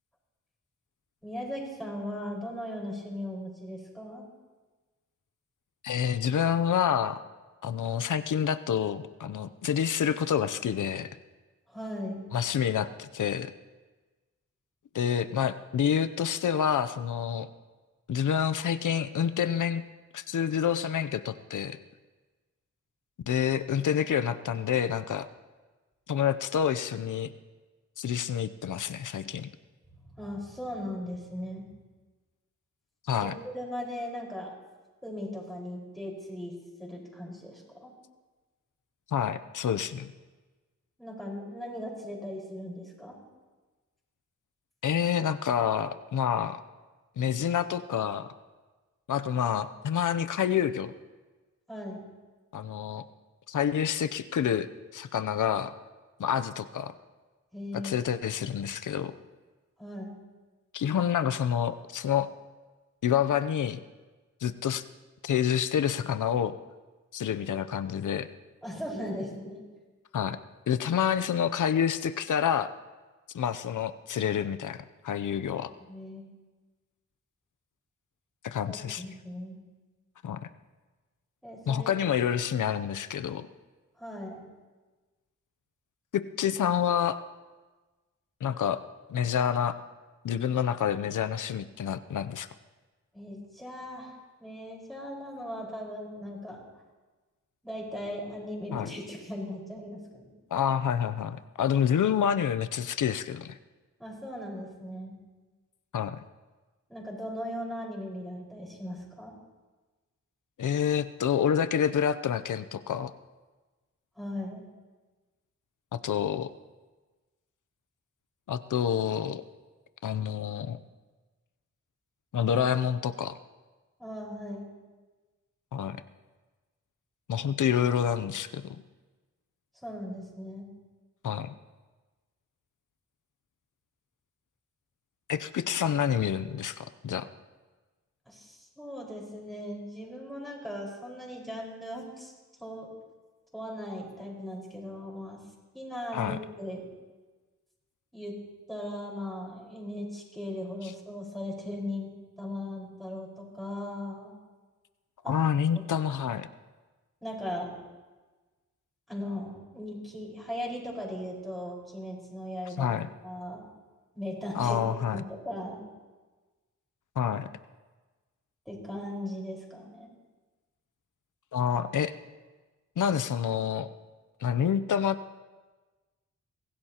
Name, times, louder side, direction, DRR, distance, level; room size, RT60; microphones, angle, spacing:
voice 1, 1.2-4.2 11.7-12.2 30.2-31.7 33.1-34.5 35.0-37.9 41.0-43.2 51.7-52.0 57.5-58.0 59.8-60.2 68.6-69.6 75.9-76.2 78.7-79.6 81.4-81.9 84.0-84.4 93.1-94.1 94.4-96.6 97.6-100.3 104.0-105.1 106.9-109.3 114.2-114.6 124.0-124.7 129.8-130.7 138.3-142.3 142.6-142.9 143.5-145.4 145.7-146.8 148.1-148.4 148.7-154.3 155.2-155.3 155.7-155.8 157.2-157.7 159.1-162.9 163.2-163.7 164.1-165.8 168.7-170.1, left 1 dB, ahead, -3 dB, 4.8 m, -38 dB
voice 2, 5.8-7.2 7.6-11.1 12.3-13.5 14.9-17.5 18.1-19.8 20.1-21.8 23.3-25.3 26.1-27.3 28.0-29.5 33.1-33.3 39.1-40.1 44.8-46.6 47.2-48.3 49.1-50.9 52.5-53.0 53.5-54.7 54.9-55.7 56.2-56.9 57.8-59.1 60.7-62.3 63.0-63.8 64.4-64.8 65.2-66.5 67.1-68.3 70.1-70.4 70.7-72.7 73.3-75.7 78.4-79.1 80.2-80.5 81.7-83.5 86.1-87.2 88.4-88.8 89.1-89.8 90.2-92.5 98.7-98.9 100.5-103.6 105.9-106.2 110.6-113.1 115.9-116.5 118.5-119.4 120.0-120.8 122.3-123.4 125.7-126.0 127.3-128.8 131.2-131.5 135.3-137.3 146.1-146.4 150.8-150.9 155.3-156.5 162.8-163.1 164.5-165.2 167.2-167.5 171.5-172.1 173.0-173.9 174.4-175.4, left 8 dB, 90° left, 12 dB, 0.6 m, -28 dB
24.0 x 16.0 x 2.9 m, 1.3 s
wide cardioid pair, 85°, 30 cm